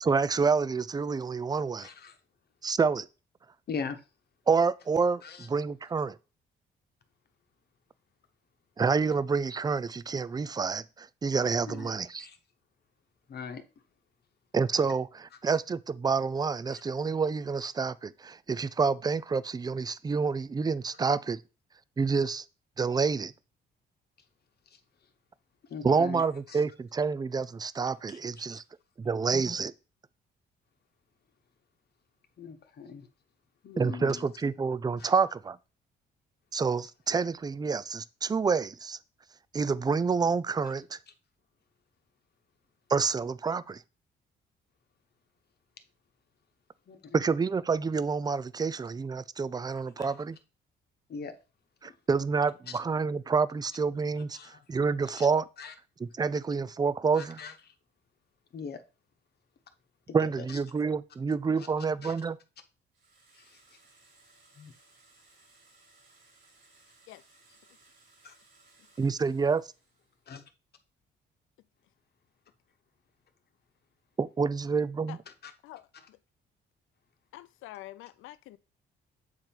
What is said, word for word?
So in actuality, there's really only one way: sell it, yeah, or or bring it current. And how are you going to bring it current if you can't refi it? You got to have the money, right? And so that's just the bottom line. That's the only way you're going to stop it. If you file bankruptcy, you only you only you didn't stop it, you just delayed it. Mm-hmm. Loan modification technically doesn't stop it; it just delays it. Okay. And that's what people don't talk about. So technically, yes, there's two ways. Either bring the loan current or sell the property. Because even if I give you a loan modification, are you not still behind on the property? Yeah. Does not behind on the property still means you're in default? You're technically in foreclosure? Yeah. Brenda, do you agree? Do you agree upon that, Brenda? Yes. You say yes? What did you say, Brenda? Oh, I'm sorry. My my con-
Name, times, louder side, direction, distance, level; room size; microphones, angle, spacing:
voice 1, 0.0-1.9 2.6-3.1 4.5-6.2 8.8-12.3 14.5-21.4 22.0-22.4 22.8-23.3 25.8-28.6 29.0-29.7 33.8-35.6 36.5-39.0 39.5-41.0 42.9-43.8 47.1-50.4 51.8-55.5 56.0-57.4 60.1-62.4 69.0-69.6 74.2-75.2, right 5 dB, 20° right, 0.4 m, -28 dB
voice 2, 1.8-2.2 3.7-4.0 5.2-5.5 11.7-11.9 12.2-12.4 13.3-13.6 16.7-16.8 24.7-24.8 25.7-26.6 28.1-28.6 32.4-33.1 33.6-34.2 35.0-35.1 46.9-47.2 50.0-50.1 51.1-51.3 51.8-51.9 52.7-52.8 54.3-54.7 55.1-55.3 55.6-55.7 57.2-57.5 58.5-58.8 60.2-60.6 61.6-61.7 62.0-62.1 63.3-63.6 64.6-64.7 68.2-68.3 70.3-70.4 75.4-75.5, left 5 dB, 55° left, 1.1 m, -41 dB
sound 1, 62.9-70.3, right 3 dB, 90° right, 4.0 m, -62 dB
voice 3, 75.6-76.2 77.3-78.6, left 15 dB, 85° left, 0.4 m, -47 dB
7.8 x 3.7 x 4.4 m
cardioid pair, 90°, 20 cm